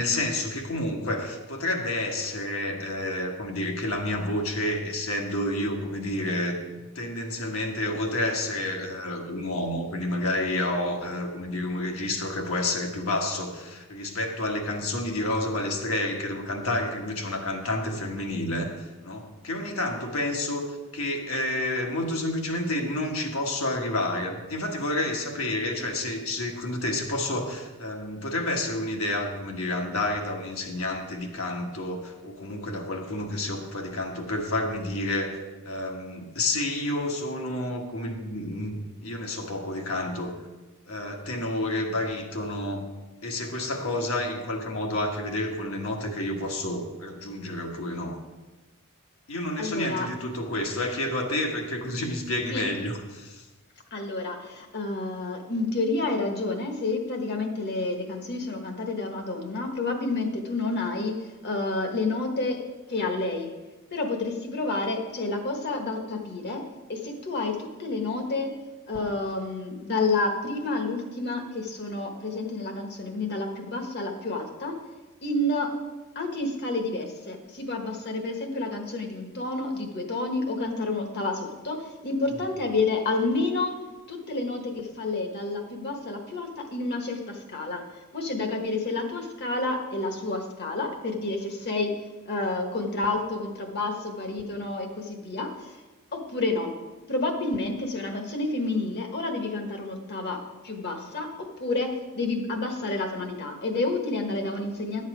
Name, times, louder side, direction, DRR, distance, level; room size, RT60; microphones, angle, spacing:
voice 1, 0.0-6.6 6.9-35.4 35.6-38.7 39.0-40.3 40.9-42.8 43.2-48.2 49.3-53.5, left 1 dB, 70° left, 2 dB, 1.4 m, -29 dB
voice 2, 49.6-50.1 52.5-52.7 53.9-61.2 61.4-62.6 62.9-63.5 63.9-66.6 66.9-68.5 68.9-74.8 75.2-75.7 76.1-83.7 84.1-87.8 88.1-91.9 92.3-95.8 96.1-96.7 97.1-100.4 100.6-105.1, left 2 dB, 50° left, 4 dB, 1.2 m, -29 dB
11.0 x 7.3 x 4.9 m, 1.2 s
head